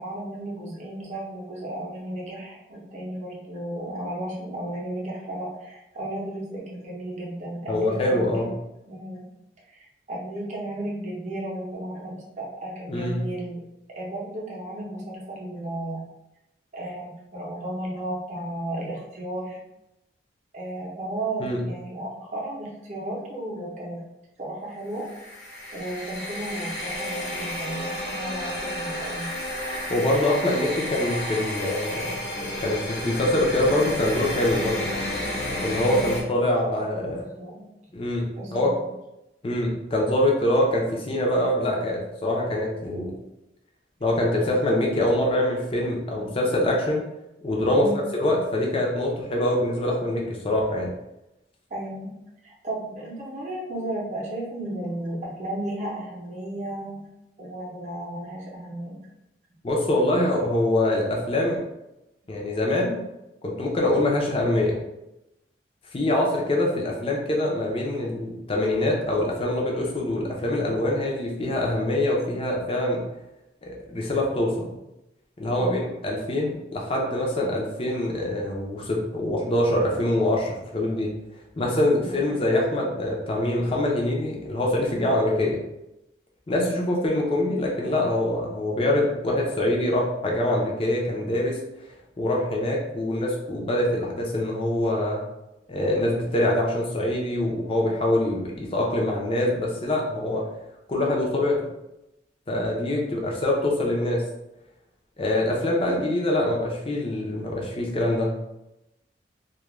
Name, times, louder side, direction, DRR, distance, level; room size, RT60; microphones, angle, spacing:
voice 1, 0.0-8.5 8.8-9.3 9.7-13.6 14.0-16.0 16.7-19.6 20.5-24.0 24.4-25.1 25.7-29.3 36.9-37.6 38.3-38.8 47.7-48.0 51.7-52.1 52.4-57.0 57.4-59.0 75.6-75.8 82.0-82.1, right 1 dB, 40° right, -4 dB, 0.6 m, -34 dB
voice 2, 7.7-8.5 12.9-13.2 21.4-21.6 29.9-32.2 32.6-34.9 35.6-37.2 37.9-38.2 38.5-38.7 39.4-43.2 44.0-47.0 47.4-47.9 48.2-50.9 59.6-61.6 62.3-63.0 63.4-64.8 65.9-73.0 73.6-74.8 75.4-81.1 81.6-85.6 86.5-91.6 92.2-95.2 95.7-100.4 100.9-101.6 102.5-104.2 105.2-108.3, left 1 dB, 30° left, -2 dB, 0.5 m, -24 dB
sound 1, 25.0-36.2, left 1 dB, 60° left, 0.9 m, -31 dB
2.3 x 2.1 x 3.1 m, 0.91 s
head